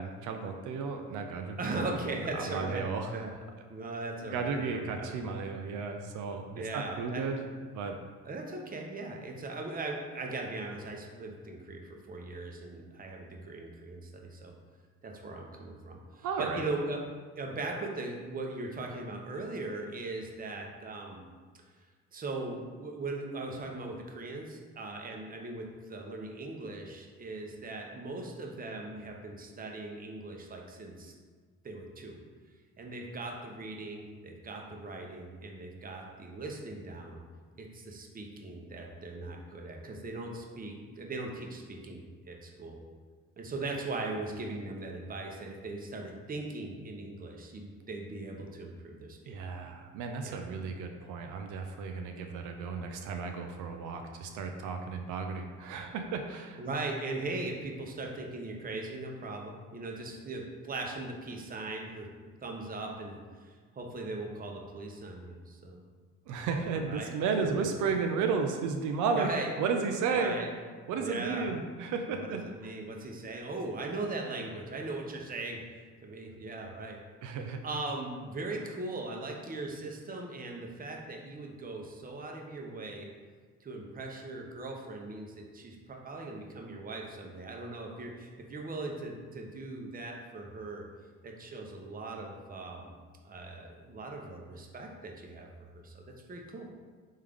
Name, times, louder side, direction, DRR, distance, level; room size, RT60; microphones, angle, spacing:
voice 1, 0.0-1.9 2.3-3.1 4.2-7.4 7.7-8.0 16.2-16.7 49.3-56.6 66.3-69.3 69.6-70.4 70.9-72.4 77.2-77.6, right 5 dB, 80° right, 4 dB, 0.5 m, -33 dB
voice 2, 1.6-3.3 3.7-5.1 6.6-7.3 8.2-14.5 15.0-17.0 17.4-21.2 22.1-31.1 31.6-32.2 32.8-37.2 37.6-42.0 42.3-42.8 43.4-49.3 50.2-50.4 56.6-62.1 62.4-65.8 66.9-67.1 69.1-69.5 70.1-70.5 71.0-71.5 72.1-75.6 76.0-77.0 77.2-77.4 77.6-83.1 83.6-90.8 91.2-92.9 93.2-95.5 95.7-96.7, right 2 dB, 30° right, 1 dB, 0.6 m, -39 dB
3.7 x 3.2 x 3.4 m, 1.5 s
cardioid pair, 90°, 30 cm